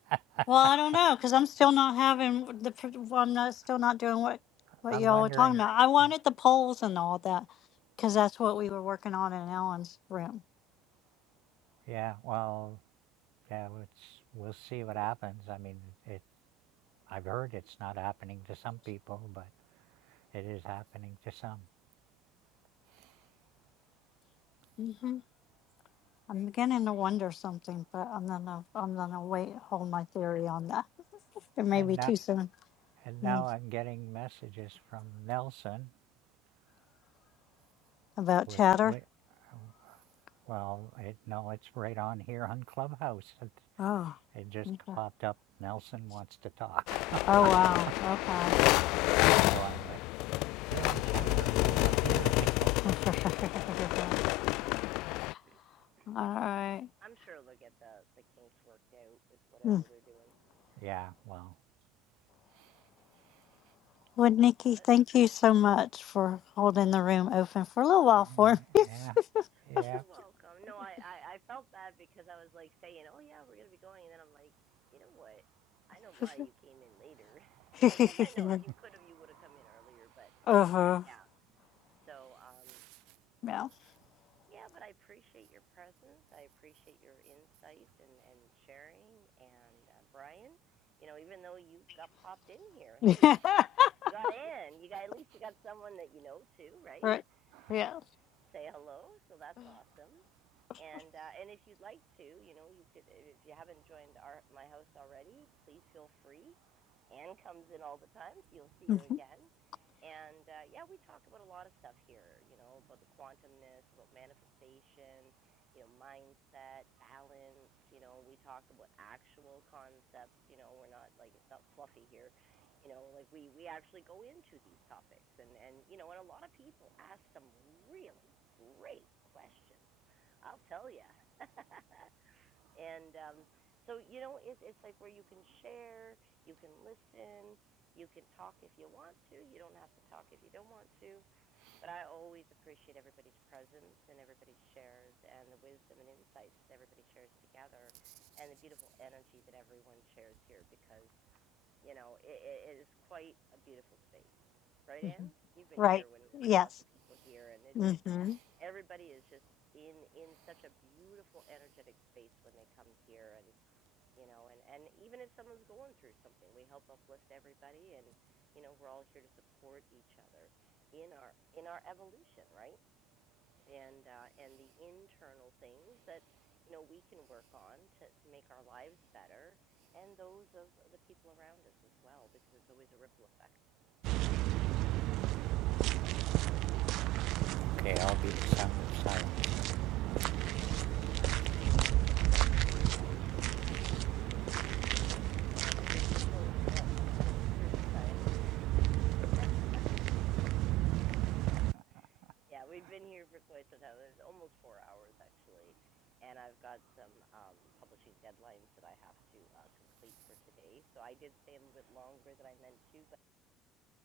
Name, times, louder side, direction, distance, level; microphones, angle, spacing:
voice 1, 0.5-4.4 4.8-7.5 8.0-10.4 24.8-25.2 26.3-30.8 31.6-32.5 33.2-33.4 38.2-38.9 43.8-44.2 44.7-45.0 47.3-48.6 52.8-54.2 56.1-56.9 59.6-59.8 64.2-68.9 69.3-69.4 77.8-78.1 78.4-78.6 80.5-81.1 83.4-83.7 93.0-93.9 97.0-97.2 97.7-98.0 108.9-109.2 155.8-156.0 156.3-156.7 157.8-158.4, left 12 dB, 40° left, 0.5 m, -27 dB
voice 2, 4.8-5.6 11.9-12.8 13.5-16.2 17.1-19.5 20.1-21.6 22.9-23.1 31.7-32.1 33.0-35.9 38.5-39.0 39.4-40.0 40.5-43.5 43.8-43.9 44.3-45.3 45.6-47.5 49.2-50.0 50.7-52.7 54.1-54.2 54.5-54.6 60.8-61.5 62.5-62.7 68.3-68.5 68.9-69.1 69.7-70.0 79.8-80.0 82.7-82.8 97.6-97.7 141.6-141.8 187.6-190.3 201.5-201.8, right 26 dB, 75° right, 3.1 m, -40 dB
sound 1, 46.9-55.3, left 23 dB, 70° left, 1.2 m, -29 dB
voice 3, 57.0-58.1 58.4-60.3 64.7-64.9 69.9-74.5 74.9-75.4 75.9-80.5 81.0-81.3 82.1-82.8 84.5-93.7 94.1-97.2 98.5-100.2 100.8-106.5 107.1-128.3 128.6-129.8 130.1-137.6 137.9-143.1 143.5-151.5 151.8-154.3 154.9-156.7 157.1-157.9 158.6-159.4 159.7-163.5 164.2-168.1 168.6-169.3 169.6-172.8 173.7-179.6 179.9-181.0 181.2-183.5 195.6-200.0 201.9-202.2 202.5-205.7 206.2-209.7 210.0-210.1 210.6-213.2, right 8 dB, 25° right, 6.9 m, -55 dB
Foot Steps, 184.0-201.7, right 18 dB, 55° right, 1.2 m, -32 dB
cardioid pair, 175°, 0 cm